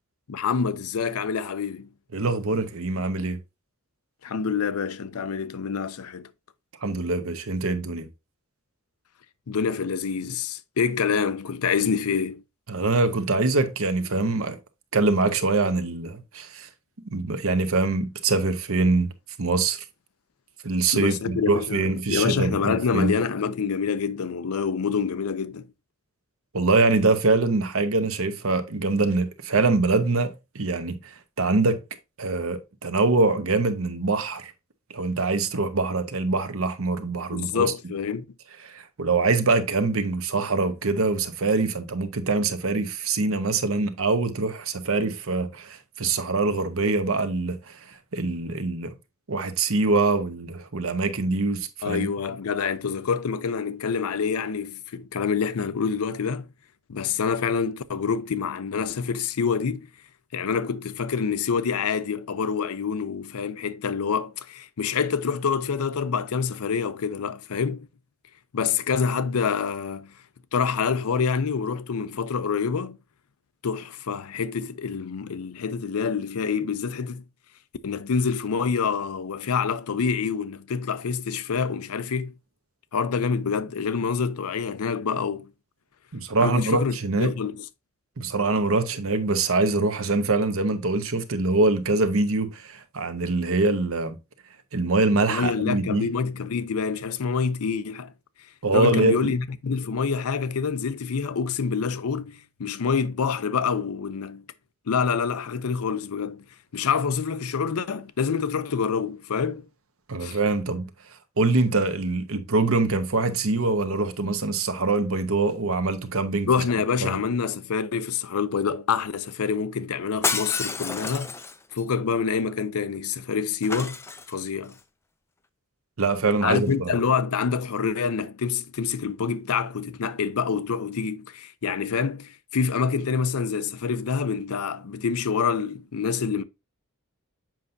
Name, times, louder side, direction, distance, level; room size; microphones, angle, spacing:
voice 1, 0.3-1.9 4.2-6.3 9.5-12.4 20.9-25.7 37.3-38.2 51.8-56.5 56.9-59.9 60.3-67.9 68.5-70.1 70.5-73.0 73.6-77.2 77.8-82.3 82.9-85.5 86.4-87.7 95.1-98.1 98.7-104.5 104.9-106.5 106.7-109.7 110.2-110.4 116.5-121.3 121.7-124.0 124.3-124.8 126.4-136.4, left 6 dB, 85° left, 0.5 m, -26 dB
voice 2, 2.1-3.4 6.8-8.1 12.7-14.6 14.9-16.7 17.0-19.1 19.4-19.8 20.6-23.2 26.5-31.8 32.2-34.5 34.9-37.6 38.6-48.9 49.3-52.1 86.1-87.3 88.2-94.2 94.7-96.1 98.6-99.3 110.1-110.9 111.4-116.5 117.0-117.2 126.0-127.0, right 3 dB, 70° right, 0.9 m, -24 dB
Shatter, 120.2-121.8 123.6-124.7 126.5-126.8, left 4 dB, 10° left, 0.3 m, -30 dB
7.4 x 5.5 x 2.6 m
head